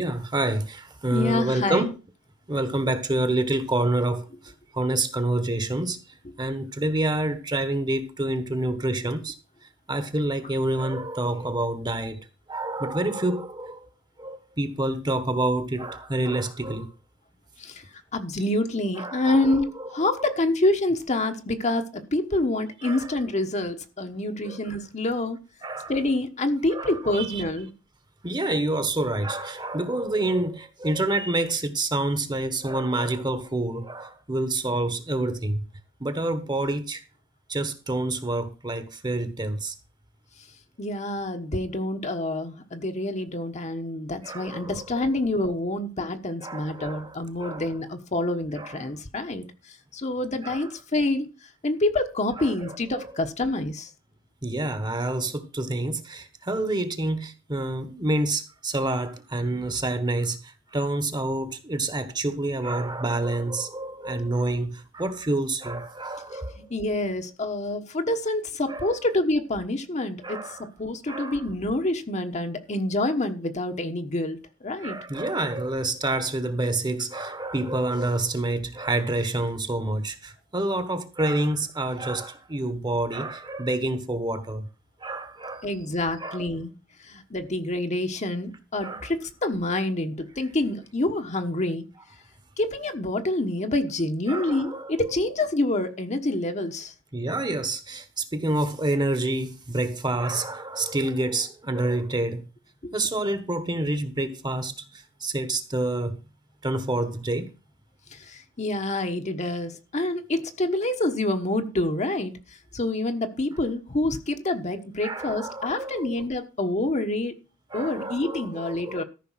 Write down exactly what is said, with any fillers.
Yeah, hi. Uh, Yeah, hi. welcome. Welcome back to your little corner of honest conversations. And today we are diving deep to into nutrition. I feel like everyone talk about diet, but very few people talk about it realistically. Absolutely. And half the confusion starts because uh, people want instant results. Uh, nutrition is slow, steady, and deeply personal. Yeah, you are so right. Because the in- internet makes it sounds like one magical food will solve everything, but our bodies just don't work like fairy tales. Yeah, they don't, uh, they really don't. And that's why understanding your own patterns matter uh, more than uh, following the trends, right? So the diets fail when people copy instead of customize. Yeah, I also two things. Healthy eating uh, means salad and sadness. Turns out it's actually about balance and knowing what fuels you. Yes, uh, food isn't supposed to be a punishment. It's supposed to be nourishment and enjoyment without any guilt, right? Yeah, let's start with the basics. People underestimate hydration so much. A lot of cravings are just your body begging for water. Exactly. The degradation uh, tricks the mind into thinking you are hungry. Keeping a bottle nearby genuinely, it changes your energy levels. Yeah, yes. Speaking of energy, breakfast still gets underrated. A solid protein rich breakfast sets the tone for the day. Yeah, it does. And it stabilizes your mood too, right? So even the people who skip the bre- breakfast often end up overeat, overeating uh, later.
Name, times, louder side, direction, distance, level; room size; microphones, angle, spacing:
voice 1, 0.0-2.0 2.5-4.3 4.7-6.0 6.4-9.3 9.9-12.2 12.5-13.8 14.2-16.9 19.0-19.9 20.2-20.3 22.8-23.1 24.4-24.6 25.6-25.9 26.7-27.4 28.2-35.6 36.0-37.0 37.5-39.7 44.2-45.1 46.4-47.7 48.6-48.8 50.4-50.7 52.4-53.1 54.4-60.4 60.7-66.6 68.7-68.9 70.2-70.6 71.1-71.4 74.8-84.7 85.0-85.7 86.2-86.5 88.8-89.1 94.3-94.9 97.1-102.4 102.9-104.8 105.2-106.2 106.6-107.5 115.0-116.2 117.7-119.0, right 2 dB, 20° right, 1.3 m, -28 dB
voice 2, 1.1-1.9 17.6-17.9 18.1-25.4 25.9-27.7 40.8-49.5 49.9-51.3 51.6-53.9 66.7-75.0 85.6-86.7 87.1-91.9 92.6-96.9 102.8-102.9 108.1-112.4 112.7-117.3 117.7-119.0, left 2 dB, 35° left, 1.2 m, -27 dB
14.0 x 5.6 x 5.7 m
head